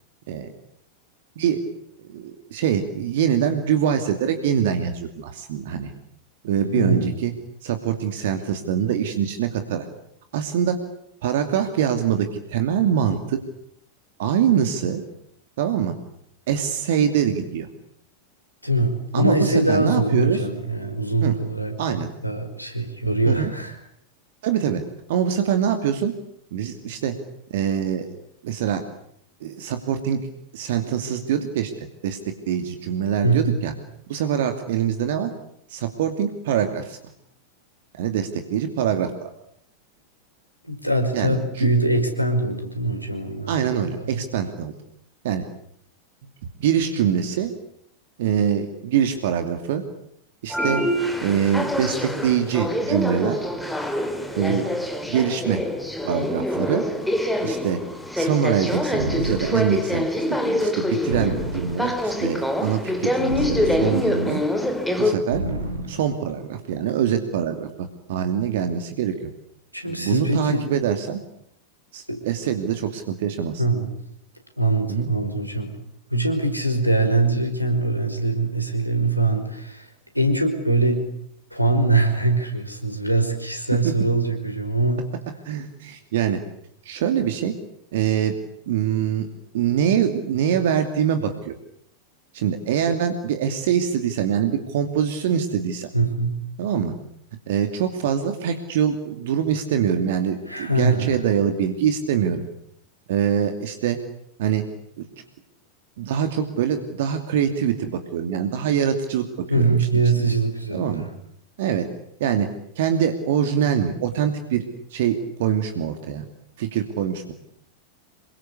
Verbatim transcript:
Eee, bir şey, yeniden revise ederek yeniden yazıyordun aslında hani. Eee, bir önceki supporting sentence'larını da işin içine katarak. Aslında paragraf yazmadaki temel mantık aynısı, tamam mı? Essay'de gidiyor. Değil mi? Ama, Ama bu sefer ne yapıyoruz? Yani uzun Hı, aynen. Şey, yoruyor. Tabii tabii. Ama bu sefer ne yapıyorsun? Biz işte ee, mesela supporting sentences diyorduk ya, işte destekleyici cümleler diyorduk ya. Bu sefer artık elimizde ne var? Supporting paragraphs. Yani destekleyici paragraf var. Daha yani büyüdü, expand oldu değil mi hocam? Aynen öyle. Expand oldu. Yani giriş cümlesi, e, giriş paragrafı, işte e, destekleyici cümleler, e, gelişme paragrafları, işte Cette station reste toutefois desservie par les autres lignes. Par conséquent, le terminus de la ligne onze est... Bu sefer son paragraf, yani özet paragrafı haline gelmesi gerekiyor. Çünkü bunu takip edersen essay'de de çok sıkıntı yaşamazsın. Hı. Anladım, anladım hocam. Hocam peki siz değerlendirirken öğrencilerin essay'lerini falan en çok böyle puan nereden kırıyorsunuz? Biraz kişisel söz olacak hocam ama. Yani şöyle bir şey, e, neye, neye verdiğime bakıyor. Şimdi eğer ben bir essay istediysem, yani bir kompozisyon istediysem, tamam mı? E, çok fazla factual durum istemiyorum. Yani gerçeğe dayalı bilgi istemiyorum. E, işte hani daha çok böyle daha creativity bakıyorum. Yani daha yaratıcılık bakıyorum işte. Tamam mı? Evet. Yani kendi orijinal mi, otentik bir şey koymuş mu ortaya? Fikir koymuş mu?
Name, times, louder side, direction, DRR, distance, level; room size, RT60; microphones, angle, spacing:
voice 1, 2.0-5.9 6.4-7.3 7.6-9.8 10.3-10.8 11.2-13.4 14.2-15.0 15.6-16.0 16.5-17.7 19.1-20.4 21.2-21.3 21.8-22.1 23.3-23.5 24.4-24.8 25.1-26.1 26.5-27.1 27.5-28.1 28.4-28.8 29.4-30.3 30.5-33.7 34.1-35.3 35.7-37.0 37.9-39.3 41.1-41.7 43.5-44.7 45.2-45.4 46.6-47.5 48.2-49.8 50.4-50.8 51.2-53.4 54.3-54.7 55.0-55.6 56.0-56.8 57.4-57.8 58.1-64.4 65.0-65.4 65.9-69.1 69.9-71.2 71.9-73.6 74.9-75.1 83.7-83.9 85.4-86.4 86.8-87.5 87.9-88.4 88.7-89.3 89.5-91.5 92.3-95.9 96.6-96.9 97.5-102.4 103.1-104.0 104.4-104.6 105.0-105.1 106.0-109.9 110.7-111.0 111.6-111.9 112.2-112.5 112.8-114.6 114.9-116.2 116.6-117.3, right 8 dB, 55° right, 7 dB, 2.7 m, -24 dB
voice 2, 6.7-7.1 18.6-23.8 33.2-33.6 40.6-43.6 44.1-44.2 54.5-54.6 69.7-70.6 72.1-72.2 73.6-73.9 74.6-75.7 76.1-79.9 80.1-81.1 81.5-85.0 95.9-96.4 100.5-101.2 109.5-111.1, right 2 dB, 90° right, 6 dB, 5.3 m, -22 dB
sound 1, 50.5-65.1, left 1 dB, 5° left, 3.5 m, -25 dB
sound 2, 59.0-59.9 61.1-62.1 63.3-64.3 65.3-66.2, right 2 dB, 75° right, 5.2 m, -30 dB
27.5 x 24.5 x 8.5 m, 0.70 s
figure-of-eight pair, 90°, 0 cm